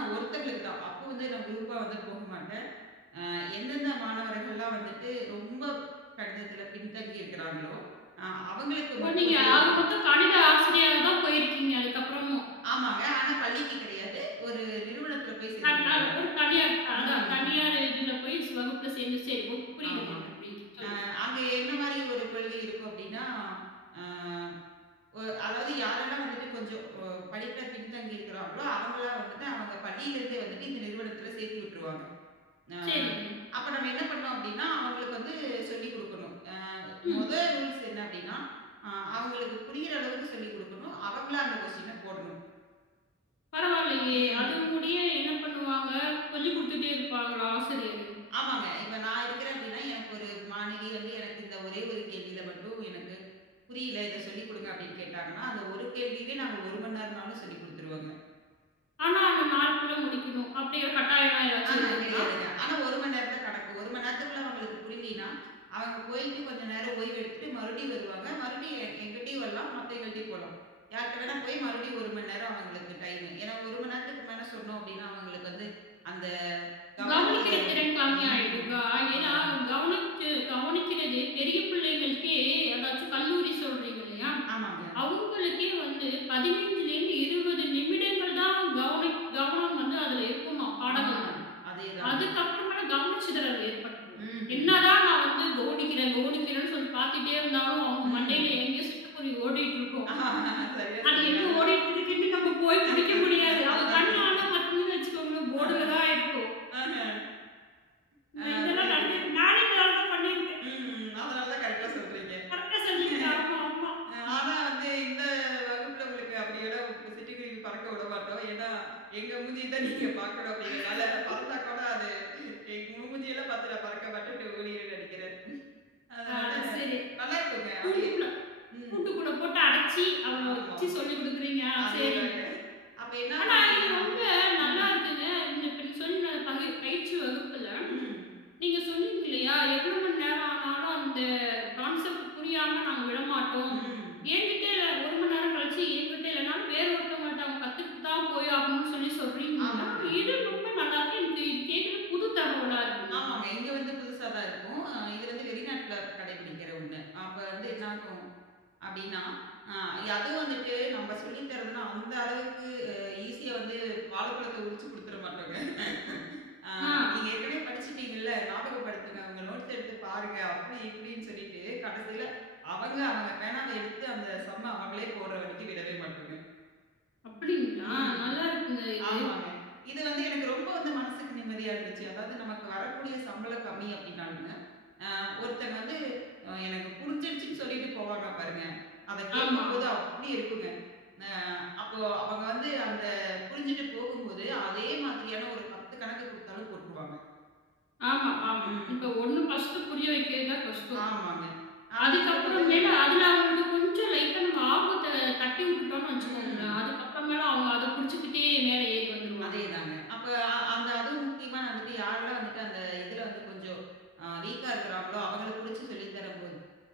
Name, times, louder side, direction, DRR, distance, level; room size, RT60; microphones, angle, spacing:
voice 1, 0.0-2.7 3.1-5.8 6.2-7.8 8.2-9.7 12.6-16.1 16.9-17.6 19.8-20.3 20.8-23.6 23.9-24.6 25.1-32.1 32.7-33.1 33.5-38.5 38.8-42.3 44.1-44.6 48.3-53.2 53.7-58.1 61.6-65.4 65.7-70.5 70.9-75.7 76.0-76.7 77.0-77.8 78.1-78.7 79.1-79.5 84.5-85.0 90.9-92.3 94.2-94.8 98.0-98.5 100.1-101.7 102.4-102.5 102.8-104.2 105.6-106.0 106.7-107.2 108.4-109.3 110.6-112.4 113.0-113.7 114.1-125.6 126.1-128.2 128.7-129.1 130.3-130.9 131.8-132.6 133.0-134.2 134.6-134.9 137.8-138.3 143.7-144.3 149.6-150.5 153.1-158.2 158.8-159.4 159.6-172.3 172.6-176.4 177.8-178.3 179.0-179.6 179.8-184.6 185.0-188.8 189.1-190.8 191.2-197.2 198.6-199.0 200.9-201.5 201.9-202.9 206.2-206.8 209.4-213.8 214.2-216.6, right 2 dB, 75° right, -2 dB, 0.5 m, -36 dB
voice 2, 9.0-12.4 15.6-21.0 32.9-33.4 37.0-37.3 43.5-48.1 59.0-62.3 77.0-84.4 84.9-91.3 92.0-94.2 94.5-100.1 101.0-106.5 108.3-110.6 112.5-113.9 120.6-121.0 126.3-127.0 127.8-128.3 128.9-132.4 133.4-138.0 138.6-143.8 144.2-147.7 148.0-153.2 166.8-167.2 177.4-179.3 189.3-189.8 198.0-201.0 202.0-209.7, left 2 dB, 90° left, -1 dB, 0.6 m, -29 dB
2.3 x 2.2 x 3.6 m, 1.5 s
head